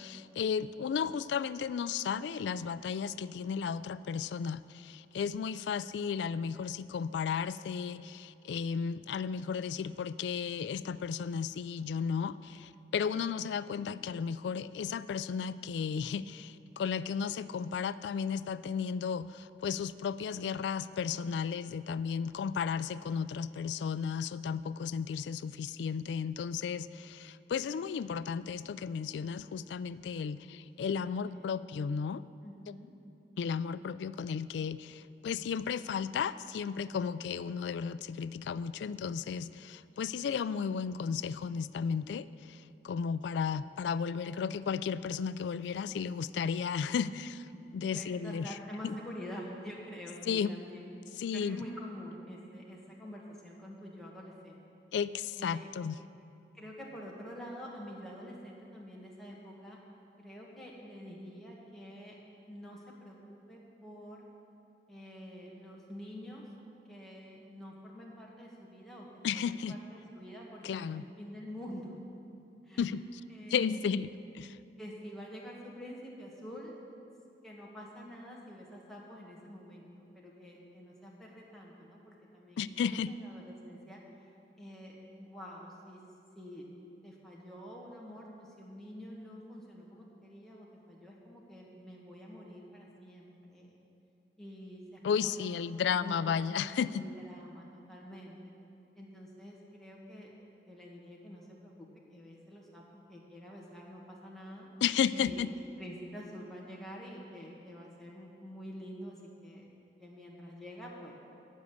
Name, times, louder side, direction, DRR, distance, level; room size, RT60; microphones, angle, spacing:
voice 1, 0.0-32.2 33.4-47.5 47.7-48.6 48.8-48.9 50.3-50.5 51.2-51.6 54.9-56.0 69.2-69.8 70.6-71.0 72.8-73.2 73.5-74.1 74.3-74.6 82.6-83.1 95.0-97.1 104.8-105.5, left 6 dB, 80° left, 16 dB, 0.3 m, -34 dB
voice 2, 30.4-30.7 31.1-31.6 32.4-32.9 47.5-47.6 47.9-50.9 51.3-54.6 55.4-55.7 56.5-59.8 60.2-62.2 62.5-64.2 64.9-66.5 66.9-71.9 72.6-72.9 73.3-73.9 74.8-76.8 77.4-84.0 84.6-86.0 86.3-86.7 87.0-93.8 94.4-98.5 98.9-100.3 100.7-102.8 103.1-104.7 105.1-105.4 105.8-109.1 109.4-109.7 110.0-111.1, equal, 5° left, -4 dB, 1.5 m, -47 dB
9.2 x 7.4 x 8.3 m, 2.7 s
head